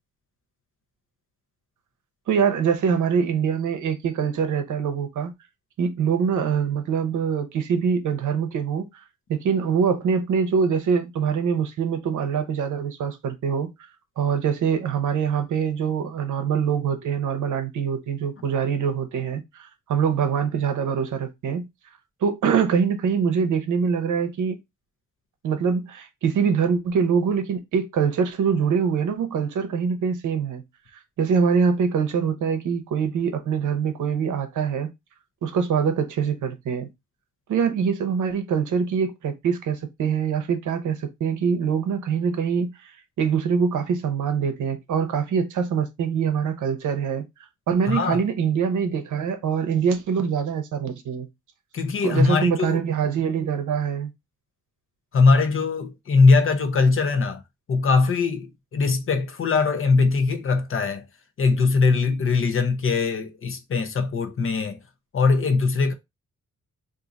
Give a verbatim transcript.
तो यार जैसे हमारे इंडिया में एक ये कल्चर रहता है लोगों का कि लोग ना अ, मतलब किसी भी धर्म के हो, लेकिन वो अपने अपने जो, जैसे तुम्हारे में मुस्लिम में तुम अल्लाह पे ज्यादा विश्वास करते हो, और जैसे हमारे यहाँ पे जो नॉर्मल लोग होते हैं, नॉर्मल आंटी होती हैं, जो पुजारी जो होते हैं, हम लोग भगवान पे ज्यादा भरोसा रखते हैं। तो कहीं ना कहीं मुझे देखने में लग रहा है कि मतलब किसी भी धर्म के लोग हो, लेकिन एक कल्चर से जो जुड़े हुए हैं ना, वो कल्चर कहीं ना कहीं सेम है। जैसे हमारे यहाँ पे कल्चर होता है कि कोई भी अपने धर्म में कोई भी आता है तो उसका स्वागत अच्छे से करते हैं। तो यार ये सब हमारी कल्चर की एक प्रैक्टिस कह सकते हैं, या फिर क्या कह सकते हैं कि लोग ना कहीं ना कहीं एक दूसरे को काफी सम्मान देते हैं और काफी अच्छा समझते हैं कि ये हमारा कल्चर है। और मैंने खाली हाँ, ना इंडिया में ही देखा है, और इंडिया के लोग ज्यादा ऐसा रहते हैं। क्योंकि और जैसा तुम हमारी जो बता रहे हो कि हाजी अली दरगाह है। हमारे जो इंडिया का जो कल्चर है ना, वो काफी रिस्पेक्टफुल और एम्पैथी रखता है। एक दूसरे रिलीजन के इस पे सपोर्ट में, और एक दूसरे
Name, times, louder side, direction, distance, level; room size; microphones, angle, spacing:
voice 1, 2.3-5.3 5.8-8.9 9.3-13.7 14.2-21.7 22.2-24.6 25.4-30.6 31.2-34.9 35.4-36.9 37.5-47.2 47.7-51.3 52.0-54.1, right 6 dB, 80° right, 0.8 m, -24 dB
voice 2, 47.9-48.2 51.7-52.8 55.1-57.4 57.7-61.0 61.4-64.8 65.1-65.9, left 4 dB, 45° left, 0.7 m, -21 dB
2.6 x 2.5 x 3.9 m
cardioid pair, 125°, 30 cm